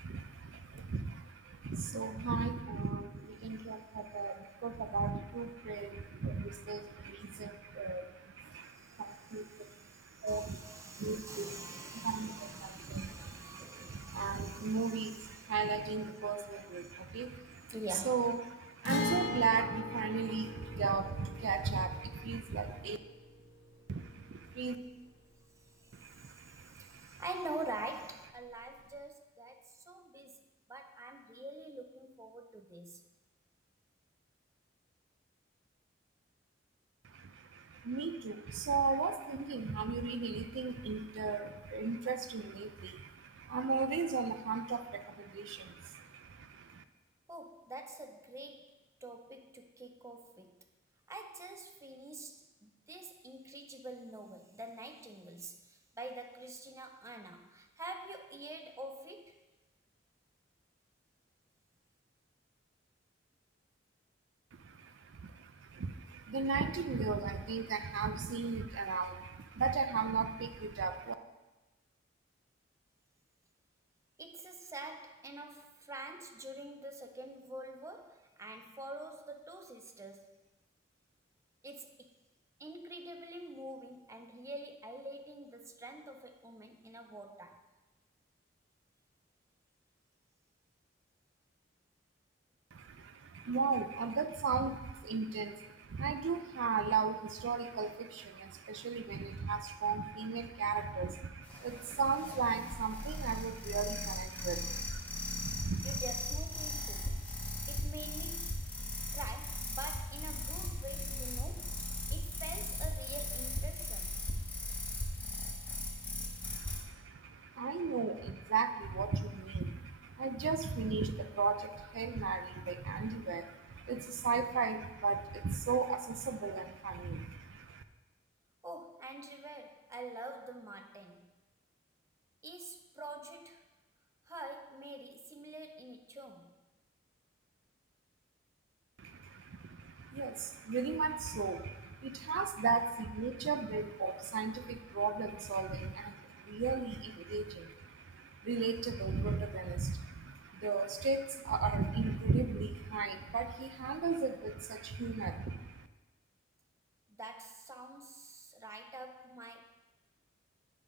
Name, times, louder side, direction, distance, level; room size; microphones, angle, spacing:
voice 1, 0.0-11.6 11.9-17.7 18.0-23.0 23.9-24.8 25.9-27.2 37.0-46.8 64.6-71.1 92.7-106.0 116.4-127.8 139.0-155.9, right 5 dB, 80° right, 0.4 m, -36 dB
voice 2, 8.6-15.6 16.3-18.2 25.6-30.3 30.7-33.0 47.3-50.6 51.1-59.4 74.2-80.4 81.6-82.1 82.6-87.7 105.8-107.2 107.7-108.6 109.1-111.8 112.1-114.2 128.6-131.3 132.4-133.7 134.3-136.6 157.1-159.6, right 2 dB, 15° right, 0.5 m, -47 dB
Guitar, 18.8-26.5 26.7-26.8 28.8-29.0, left 2 dB, 80° left, 0.9 m, -41 dB
sound 1, 101.4-116.8, left 1 dB, 10° left, 0.9 m, -38 dB
8.7 x 3.7 x 5.1 m
head